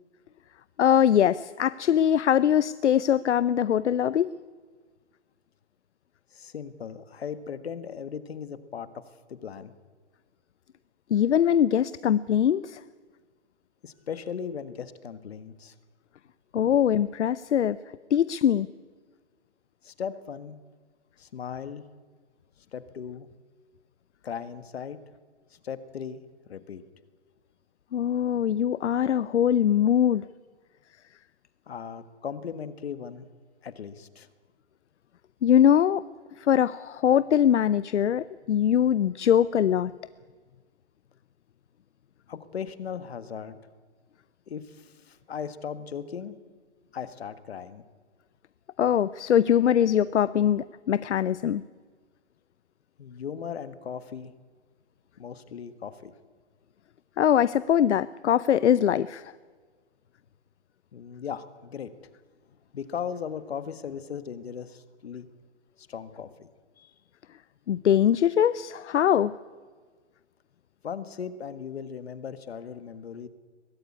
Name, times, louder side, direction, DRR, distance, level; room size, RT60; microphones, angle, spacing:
voice 1, 0.8-4.3 11.1-12.8 16.5-17.8 18.1-18.7 27.9-30.2 35.4-36.0 36.4-39.9 48.8-51.6 57.2-59.3 67.7-69.3, left 9 dB, 75° left, 17 dB, 0.7 m, -22 dB
voice 2, 6.3-9.0 9.3-9.7 13.8-15.7 16.6-16.7 19.8-20.6 21.2-21.8 22.7-23.3 24.2-25.0 25.6-26.2 26.5-26.8 31.7-33.3 33.6-34.3 42.3-43.6 44.5-46.3 46.9-47.8 53.0-54.3 55.2-56.1 60.9-61.9 62.7-65.3 65.8-66.5 66.8-66.9 70.8-73.3, left 7 dB, 60° left, 12 dB, 1.6 m, -37 dB
21.5 x 13.5 x 9.8 m, 1.5 s
hypercardioid pair, 165°, 35 cm